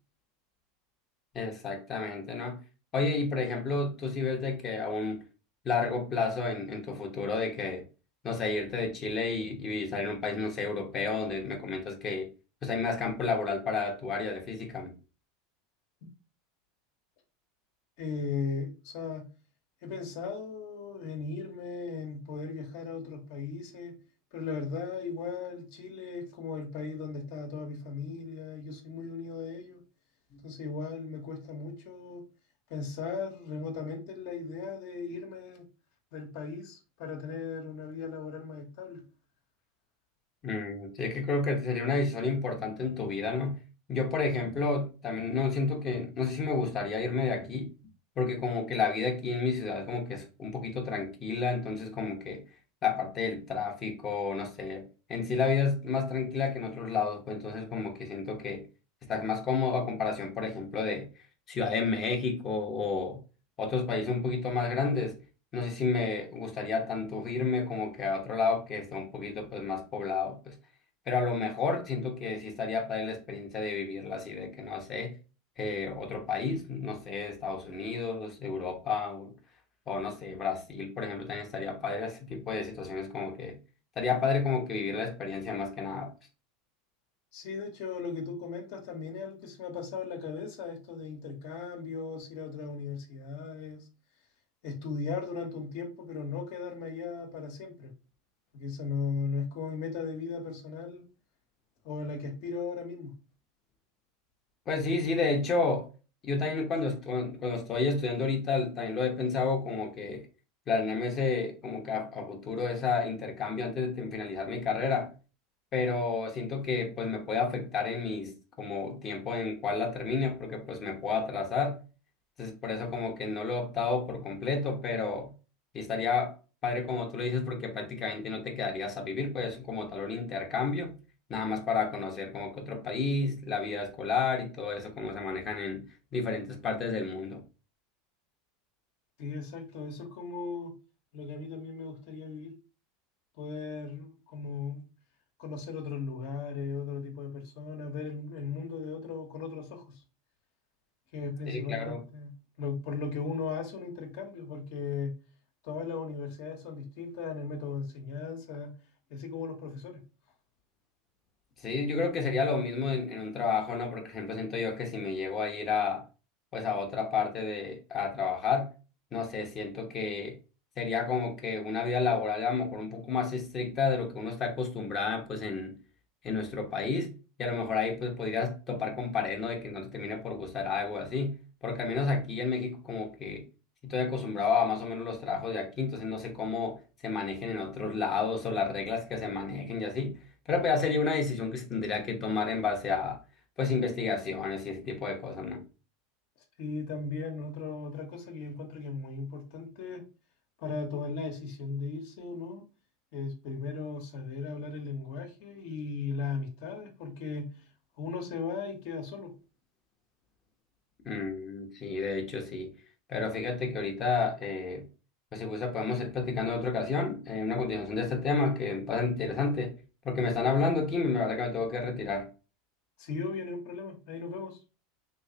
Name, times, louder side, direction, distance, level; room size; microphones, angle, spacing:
voice 1, 1.3-2.6 2.9-5.2 5.6-7.8 8.2-12.3 12.6-14.9 30.3-30.4 40.4-43.6 43.9-47.7 48.2-52.4 52.8-58.6 59.1-61.1 61.5-63.2 63.6-65.2 65.5-70.5 71.1-75.1 75.6-79.3 79.9-83.6 84.0-86.1 104.7-105.9 106.2-110.3 110.7-115.1 115.7-121.8 122.4-125.3 125.7-126.3 126.6-131.0 131.3-135.8 136.1-137.4 151.5-152.0 161.6-166.0 166.5-168.7 169.1-170.4 170.8-175.8 176.2-177.1 177.4-183.4 183.8-186.8 187.0-190.2 190.5-193.2 193.6-195.6 211.0-212.7 213.1-214.8 215.3-219.7 220.0-222.3, left 4 dB, 35° left, 0.9 m, -31 dB
voice 2, 18.0-19.3 19.8-24.0 24.3-29.8 30.4-32.2 32.7-35.7 36.1-39.0 87.3-93.9 94.6-97.9 98.5-101.0 101.8-103.1 139.2-140.7 141.1-142.5 143.4-144.8 145.4-150.0 151.1-155.1 155.6-158.8 159.1-160.0 196.6-200.0 200.6-202.6 203.1-207.5 208.0-209.3 223.0-224.6, left 5 dB, 65° left, 1.1 m, -37 dB
3.1 x 3.1 x 2.8 m
supercardioid pair, 125°, 0 cm